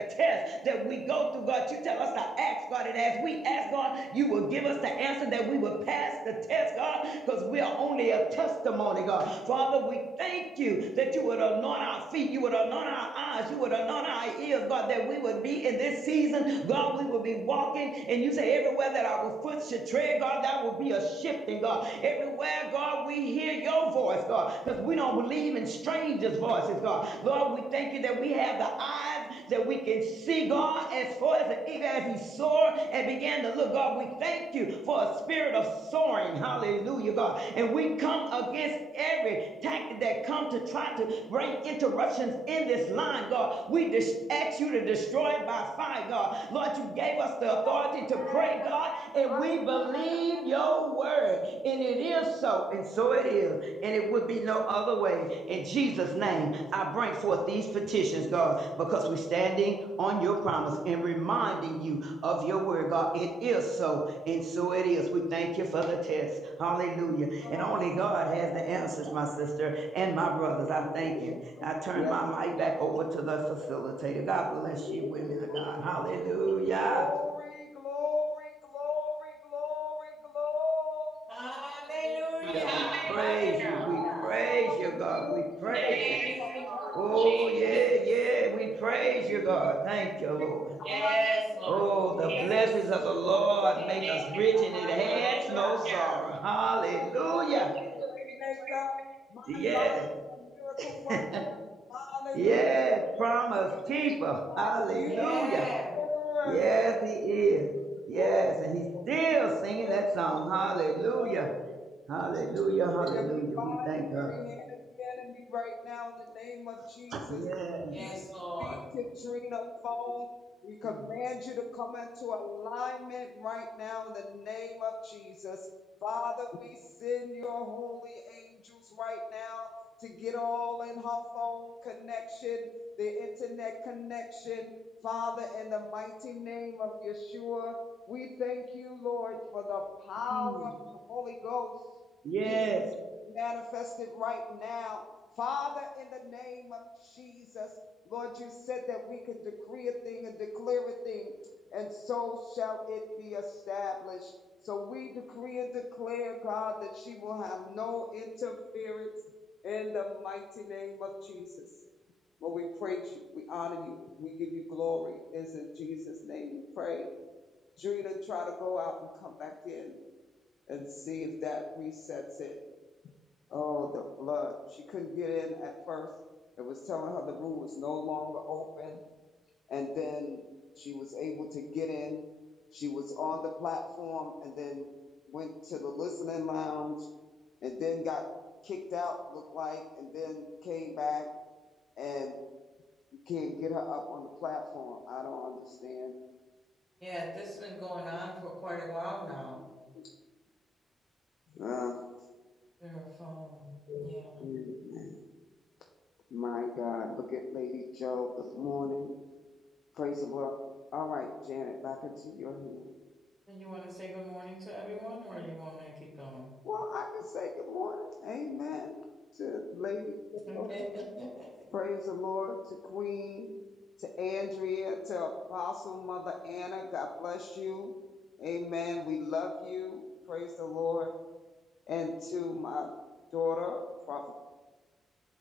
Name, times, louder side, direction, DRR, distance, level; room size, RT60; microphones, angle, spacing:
voice 1, 0.0-71.3 71.6-77.1 82.4-97.7 98.0-98.4 98.7-98.8 99.5-100.0 100.8-101.5 102.3-105.7 106.4-107.7 108.1-111.5 112.1-114.3 117.1-118.0 140.3-140.6 142.2-142.8, right 4 dB, 70° right, 4 dB, 0.5 m, -29 dB
voice 2, 47.5-47.8 48.2-48.8 49.2-50.0 67.4-68.6 70.8-71.7 71.9-72.6 73.0-73.1 73.6-73.7 73.9-74.2 74.8-76.1 76.3-81.1 82.0-82.2 82.6-82.9 83.9-84.9 85.2-85.4 85.7-87.3 87.7-87.9 88.1-88.4 88.9-89.6 90.0-90.1 90.9-91.2 91.5-91.7 92.4-92.5 93.2-94.4 95.4-95.6 96.0-96.2 96.8-97.7 98.1-98.9 99.3-100.0 100.4-101.6 101.9-102.8 103.1-103.2 103.7-105.6 105.9-106.8 107.2-107.4 108.1-109.0 109.3-109.4 109.8-110.1 110.5-110.8 111.1-111.8 113.0-113.9 114.1-117.4 118.0-118.1 118.6-120.3 120.6-125.7 126.0-129.7 130.0-132.7 133.0-134.7 135.0-137.7 138.1-140.7 141.1-141.8 142.4-142.7 143.3-145.0 145.3-147.7 148.1-151.3 151.7-154.3 154.6-159.1 159.6-161.7 162.4-167.1 167.8-170.0 170.7-172.6 173.5-176.1 176.6-179.0 179.7-180.4 180.8-182.2 182.7-184.9 185.3-187.1 187.6-188.2 188.6-191.3 192.0-192.4 193.3-196.2 198.7-198.8 199.9-200.0 201.5-202.0 203.9-204.1 204.4-205.2 206.3-209.1 209.9-210.5 210.9-212.9 216.6-219.0 219.3-220.1 220.5-220.7 221.7-223.5 224.0-227.9 228.4-231.1 231.9-232.9 233.3-234.3, left 5 dB, 75° left, 4 dB, 0.4 m, -37 dB
voice 3, 81.3-84.3 86.0-88.0 90.8-91.8 92.1-92.4 93.7-93.9 94.5-95.9 105.0-105.9 117.9-118.8 197.0-199.6 202.8-204.4 213.5-216.5 220.5-221.5, equal, 10° right, -5 dB, 1.4 m, -38 dB
7.3 x 3.9 x 3.4 m, 1.3 s
cardioid pair, 85°, 0 cm